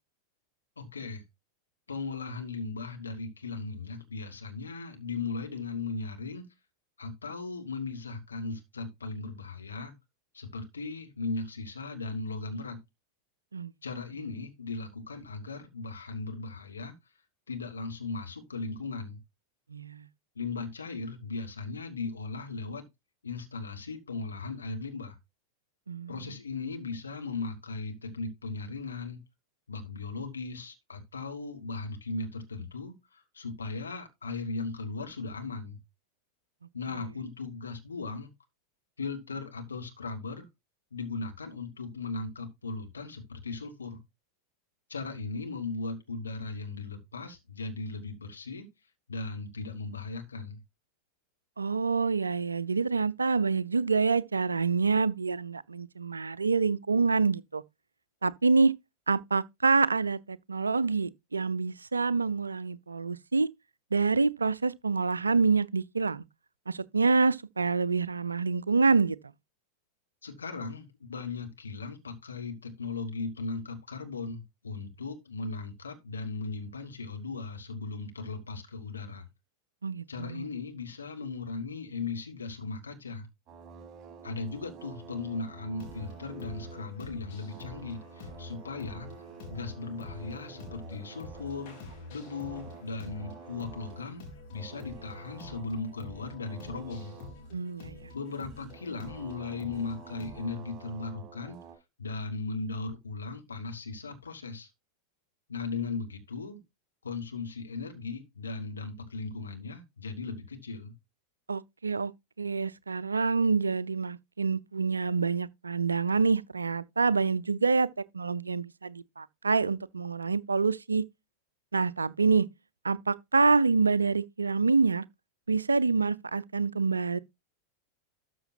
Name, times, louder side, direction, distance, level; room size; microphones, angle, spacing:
voice 1, 0.8-1.2 1.9-6.5 7.0-9.9 10.3-12.8 13.8-16.9 17.5-19.2 20.3-22.9 23.2-25.2 26.1-29.2 29.7-35.8 36.7-38.3 39.0-40.5 40.9-44.0 44.9-48.7 49.1-50.6 70.2-79.3 80.1-83.3 84.2-89.1 89.5-91.8 92.1-94.2 94.5-97.1 98.1-101.6 102.0-104.7 105.5-106.6 107.0-110.9, left 3 dB, 75° left, 1.8 m, -37 dB
voice 2, 19.7-20.1 25.9-26.3 51.6-57.6 58.2-58.7 59.1-63.5 63.9-66.2 66.7-69.2 79.8-80.5 97.5-98.0 111.5-112.1 112.4-117.9 118.1-121.0 121.7-122.5 122.8-125.0 125.5-127.2, right 4 dB, 75° right, 0.5 m, -27 dB
sound 1, 83.5-101.8, right 6 dB, 30° right, 3.8 m, -50 dB
sound 2, 85.8-100.5, left 3 dB, 45° left, 4.0 m, -47 dB
12.5 x 6.3 x 2.8 m
figure-of-eight pair, 90°, 0 cm